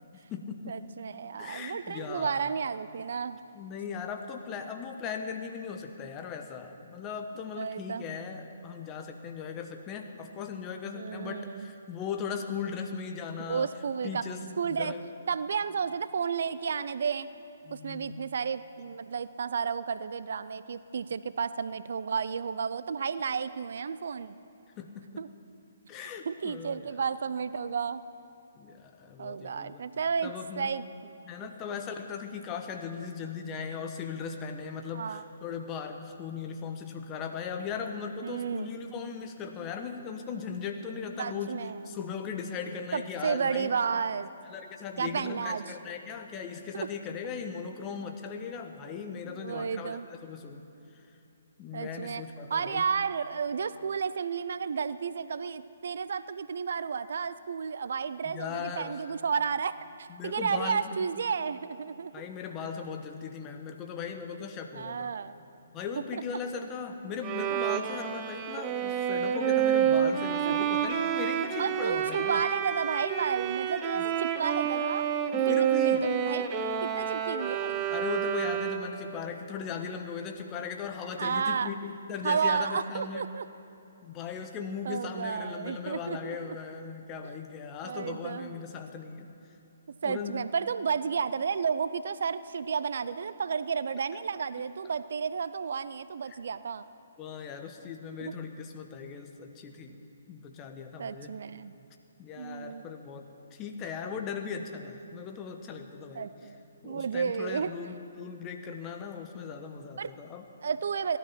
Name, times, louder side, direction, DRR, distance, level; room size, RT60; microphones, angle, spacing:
voice 1, 0.1-0.8 1.4-2.5 3.5-13.7 14.0-15.0 17.6-18.2 24.8-25.2 25.9-26.9 28.6-29.8 30.2-30.7 31.2-41.5 41.8-43.7 44.5-50.7 50.9-51.0 51.6-52.8 58.2-59.0 60.1-61.0 62.1-65.1 65.7-72.4 74.0-74.1 75.3-76.1 77.9-83.3 84.0-89.3 90.0-90.3 96.3-96.4 97.2-100.0 100.3-101.3 102.2-106.3 106.8-110.4, left 6 dB, 25° left, 5 dB, 1.2 m, -38 dB
voice 2, 0.7-3.4 7.6-8.1 10.9-11.7 13.4-14.2 14.6-14.9 15.3-17.3 17.7-24.4 25.2-25.3 26.2-28.0 29.2-31.1 34.9-35.2 38.2-38.7 41.2-41.8 42.9-44.3 45.0-45.6 46.7-46.9 49.2-50.1 51.7-52.2 52.5-62.3 64.8-65.4 66.0-66.2 70.4-70.7 71.6-75.0 75.5-76.4 76.8-77.9 81.2-81.7 82.2-83.5 84.8-86.6 87.2-87.3 87.8-88.5 90.0-96.9 98.2-98.3 101.0-101.7 102.4-102.8 106.1-106.6 106.8-107.7 110.0-110.1 110.6-111.2, right 6 dB, 60° right, 15 dB, 0.5 m, -32 dB
Bowed string instrument, 67.2-79.1, right 9 dB, 25° right, 0.8 m, -29 dB
17.0 x 12.5 x 5.8 m, 2.8 s
figure-of-eight pair, 135°, 0 cm